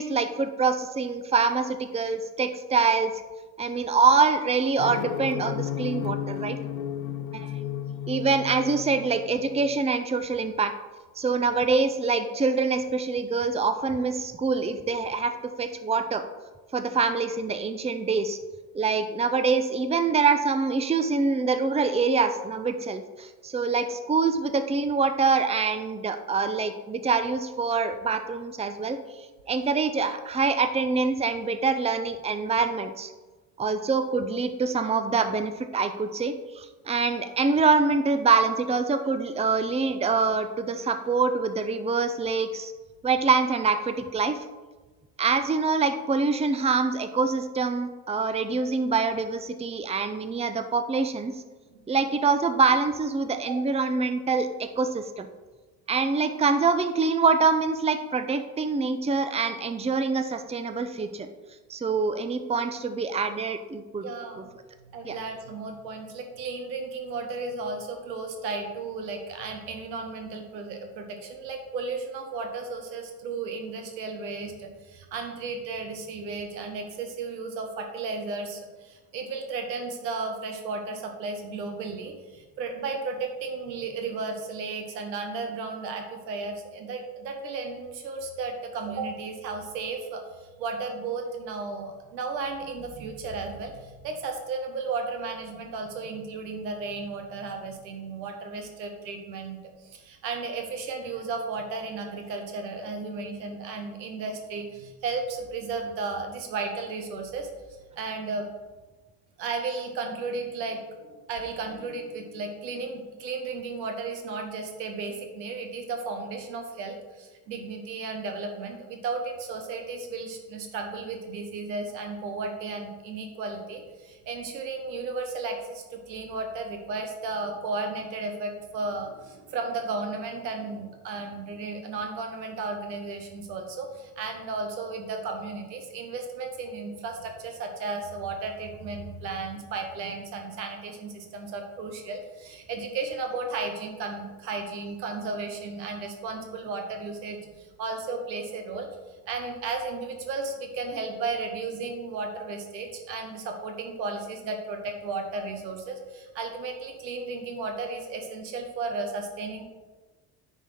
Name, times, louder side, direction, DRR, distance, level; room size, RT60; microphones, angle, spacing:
voice 1, 0.0-3.1 3.6-6.6 7.3-7.6 8.1-10.7 11.2-15.3 15.6-16.2 16.7-18.4 18.7-29.0 29.5-33.1 33.6-42.7 43.0-44.4 45.2-51.3 51.9-55.3 55.9-61.3 61.7-64.0 65.0-65.2, right 4 dB, 15° right, 9 dB, 0.6 m, -25 dB
sound 1, 4.8-9.8, left 10 dB, 70° left, 0.8 m, -33 dB
voice 2, 64.0-64.5 64.8-107.5 108.0-108.5 109.4-159.6, right 3 dB, 85° right, 5 dB, 1.1 m, -34 dB
9.9 x 4.2 x 4.9 m, 1.3 s
figure-of-eight pair, 50°, 50 cm